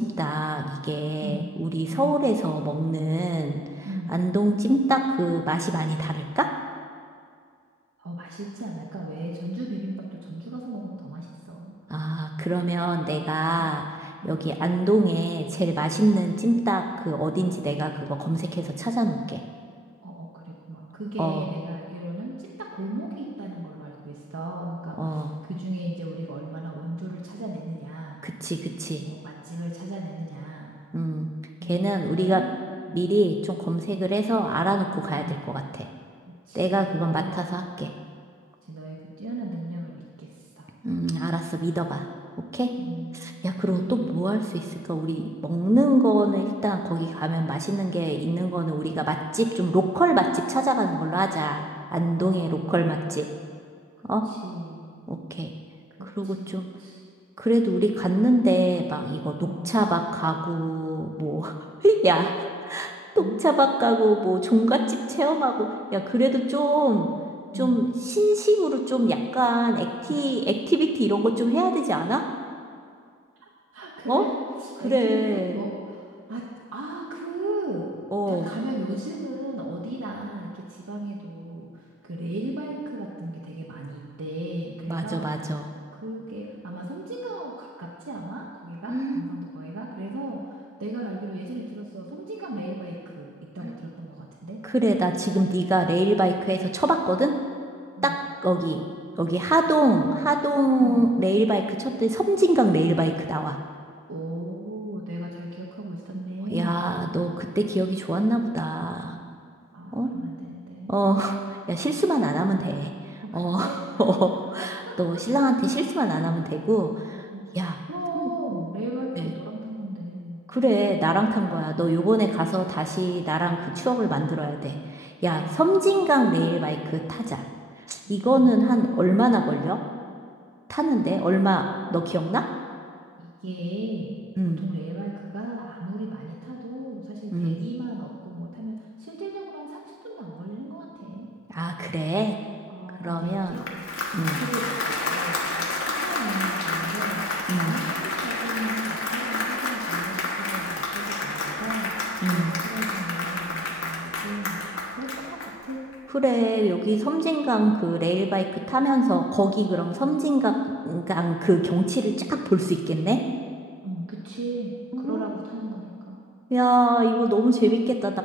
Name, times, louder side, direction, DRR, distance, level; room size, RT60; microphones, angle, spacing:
voice 1, 0.0-3.6 4.1-6.5 11.9-13.8 14.2-19.4 21.2-21.5 25.0-25.3 28.2-29.0 30.9-31.3 31.7-32.4 32.9-35.9 36.5-37.9 40.8-42.1 42.5-42.7 43.2-51.6 51.9-53.3 54.1-54.2 55.1-55.5 56.2-56.7 57.4-61.5 61.8-62.3 62.6-67.1 67.6-72.2 74.1-74.2 74.8-75.6 78.1-78.5 84.9-85.7 88.9-89.2 93.6-93.7 94.6-97.3 98.0-98.1 98.4-98.9 99.2-103.6 106.5-109.1 109.9-110.1 110.9-111.4 111.7-112.9 113.3-113.7 114.0-117.3 117.5-117.8 118.1-118.3 119.2-119.3 120.5-127.4 127.9-129.8 130.7-132.4 134.4-134.6 137.3-137.6 141.5-142.4 143.0-143.6 144.1-144.4 147.5-147.8 152.2-152.5 156.1-160.6 160.9-163.2 164.9-165.3 166.5-168.2, right 1 dB, 15° right, 5 dB, 0.5 m, -24 dB
voice 2, 8.0-11.8 13.6-13.8 14.2-14.5 20.0-28.2 29.0-30.8 31.6-32.6 32.9-33.1 35.1-35.4 36.5-37.4 38.7-40.7 42.8-44.1 52.2-52.9 54.2-54.9 55.9-57.0 59.4-59.7 63.2-63.4 67.5-67.8 70.1-70.2 73.7-76.4 76.7-77.9 78.3-85.3 85.7-94.6 98.0-98.2 100.8-101.0 104.1-106.9 109.7-111.0 111.7-111.8 113.2-114.1 114.8-115.0 117.1-117.4 117.9-120.4 120.8-121.6 122.6-122.7 125.3-125.6 128.1-128.9 133.2-134.2 134.6-141.3 142.7-143.7 144.1-147.2 147.5-155.8 163.8-166.2, right 1 dB, 75° right, -3 dB, 0.9 m, -35 dB
Applause, 143.4-156.0, left 2 dB, 75° left, 1.3 m, -29 dB
9.5 x 5.0 x 7.5 m, 2.2 s
head